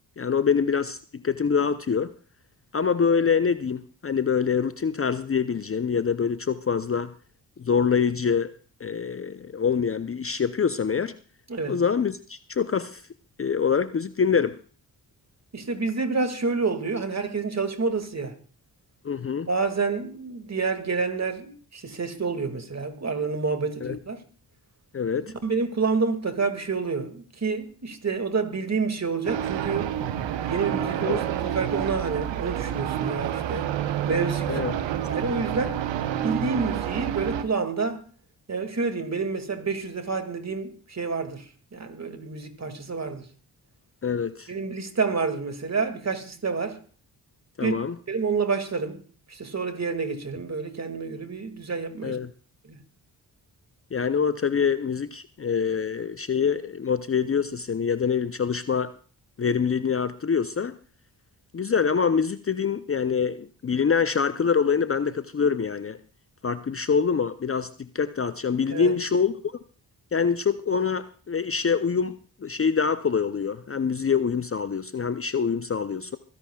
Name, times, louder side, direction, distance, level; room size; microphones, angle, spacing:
voice 1, 0.2-2.1 2.7-7.1 7.6-8.5 8.8-11.1 11.7-13.0 13.4-14.6 19.0-19.5 23.8-24.0 24.9-25.3 31.0-31.2 34.5-34.7 44.0-44.5 47.6-48.0 52.0-52.3 53.9-58.9 59.4-60.8 61.5-66.0 66.4-69.3 70.1-72.2 72.4-76.2, left 6 dB, 30° left, 0.6 m, -25 dB
voice 2, 11.5-11.8 15.5-18.4 19.5-24.2 25.4-29.9 30.4-33.7 34.0-34.6 35.1-35.8 36.2-38.0 38.5-43.3 44.5-46.8 47.6-47.7 48.1-49.0 49.3-52.2 52.6-52.8 68.7-68.9, right 4 dB, 35° right, 2.2 m, -28 dB
sound 1, 29.2-37.4, right 10 dB, 80° right, 1.0 m, -29 dB
25.0 x 10.5 x 2.3 m
supercardioid pair, 45°, 43 cm